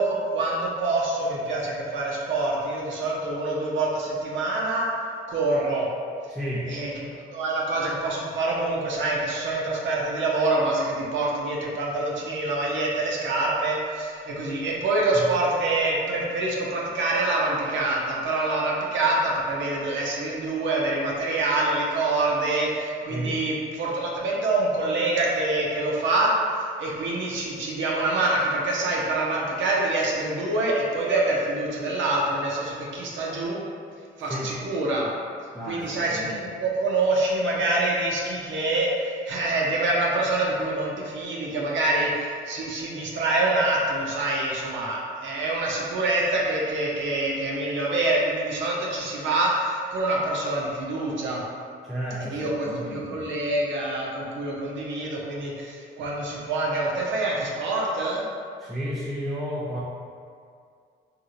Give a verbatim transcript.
quando posso, mi piace anche fare sport, io di solito una o due volte a settimana corro. Sì. E è una cosa che posso fare comunque, sai, che se sono in trasferta di lavoro, basta che ti porti dietro i pantaloncini, la maglietta, le scarpe e così. E poi lo sport che preferisco praticare è l'arrampicata, però l'arrampicata prevede dell'essere in due, avere i materiali, le corde, quindi fortunatamente ho un collega che, che lo fa e quindi ci, ci diamo una mano, perché sai, per arrampicare devi essere in due e poi devi avere fiducia dell'altro, nel senso che chi sta giù fa sicura. Quindi sai, se tu lo conosci magari rischi che eh, devi avere una persona di cui non ti fidi, che magari si, si distrae un attimo, sai, insomma, è una sicurezza che, che, che, che è meglio avere, quindi di solito ci si va con una persona di fiducia. Certo. Io ho questo mio collega con cui lo condivido, quindi quando si può anche, te fai anche sport? Sì, sì, io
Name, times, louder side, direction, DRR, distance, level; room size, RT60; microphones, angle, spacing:
voice 1, 0.0-4.9 5.3-5.9 6.7-26.3 26.8-33.6 34.2-35.1 35.7-38.9 39.3-51.4 52.3-58.2, right 2 dB, 75° right, -3 dB, 0.6 m, -26 dB
voice 2, 6.3-6.7 15.1-15.3 23.1-23.4 34.2-34.6 35.5-36.5 51.8-53.2 58.6-59.8, equal, ahead, -10 dB, 0.5 m, -32 dB
3.0 x 2.6 x 2.5 m, 2.2 s
cardioid pair, 90°, 20 cm